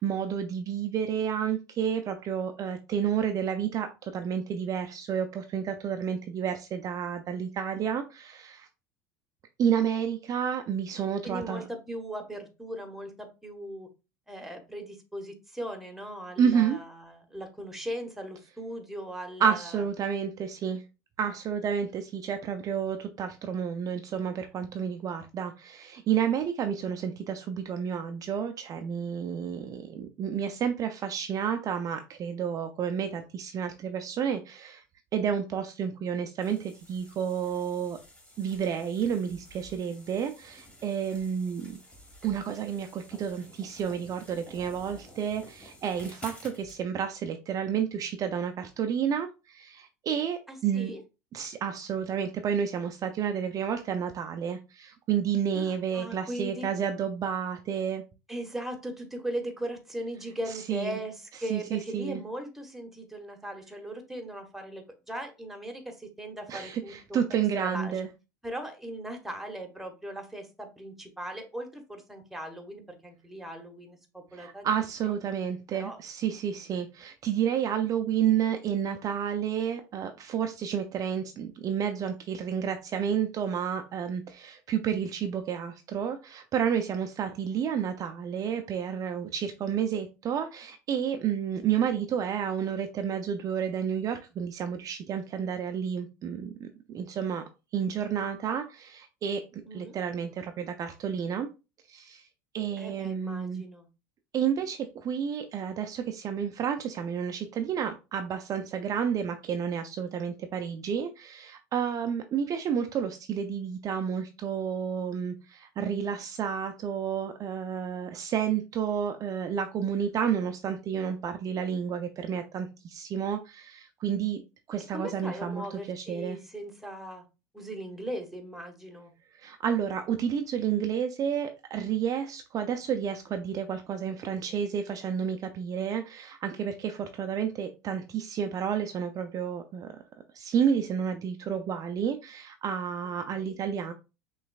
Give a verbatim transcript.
modo di vivere anche, proprio, uhm, tenore della vita totalmente diverso e opportunità totalmente diverse da dall'Italia. In America mi sono Quindi trovata molta più apertura, molta più, ehm, predisposizione, no, al mh-mh. alla conoscenza, allo studio, al Assolutamente sì, assolutamente sì, c'è proprio tutt'altro mondo insomma per quanto mi riguarda. In America mi sono sentita subito a mio agio, cioè mi m mi è sempre affascinata, ma credo come me tantissime altre persone, ed è un posto in cui onestamente ti dico vivrei, non mi dispiacerebbe. Ehm, una cosa che mi ha colpito tantissimo, mi ricordo le prime volte, è il fatto che sembrasse letteralmente uscita da una cartolina e, Ah mhmm sì? s assolutamente, poi noi siamo stati una delle prime volte a Natale, quindi neve, Ah, classiche quindi case addobbate. esatto, tutte quelle decorazioni Sì, sì, gigantesche, sì, perché lì è sì, molto sentito il Natale, cioè loro tendono a fare le co già in America si tende a fare tutto tutto in extra large, grande. però il Natale è proprio la festa principale, oltre forse anche Halloween, perché anche lì Halloween spopola tantissimo, Assolutamente, però sì, sì, sì. Ti direi Halloween e Natale, uhm, forse ci metterei in s in mezzo anche il ringraziamento, ma, ehm, più per il cibo che altro. Però noi siamo stati lì a Natale per u circa un mesetto e, mhmm, mio marito è a un oretta e mezzo, due ore da New York, quindi siamo riusciti anche ad andare a lì, mhmm, insomma in giornata e, mhmm, mh? letteralmente proprio da cartolina. Eh beh, Ehm immagino. e invece qui, ehm, adesso che siamo in Francia, siamo in una cittadina abbastanza grande, ma che non è assolutamente Parigi. Uhm, mi piace molto lo stile di vita, molto, mhmm, rilassato, uhm, sento, uhm, la comunità nonostante io non parli la lingua, che per me è tantissimo, quindi E questa come cosa mi fai a fa molto muoverti piacere. senza usi l'inglese immagino? Allora, utilizzo l'inglese, riesco adesso riesco a dire qualcosa in francese facendomi capire, anche perché fortunatamente tantissime parole sono proprio, uhm, simili, se non addirittura uguali a all'italiano.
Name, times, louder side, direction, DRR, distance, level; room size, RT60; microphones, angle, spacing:
voice 1, 0.0-8.7 9.6-11.6 16.4-16.8 19.4-20.8 21.2-34.8 35.1-38.0 38.4-41.8 42.2-50.9 51.3-58.0 60.5-61.0 61.5-62.2 66.5-68.1 74.3-97.4 97.7-101.5 101.9-102.3 102.5-103.6 104.3-124.4 124.7-126.4 129.3-139.9 140.3-143.9, right 8 dB, 40° right, 6 dB, 0.5 m, -30 dB
voice 2, 11.2-13.9 14.3-19.8 50.5-51.0 55.5-56.7 58.3-67.2 67.6-68.1 68.4-74.7 75.7-76.0 99.6-100.0 102.8-103.9 124.9-127.2 127.5-129.1 143.3-143.5, right 1 dB, 5° right, 4 dB, 1.3 m, -39 dB
sound 1, 36.4-46.8, equal, 15° left, 1.6 m, -52 dB
5.6 x 3.2 x 2.3 m, 0.28 s
hypercardioid pair, 80°, 9 cm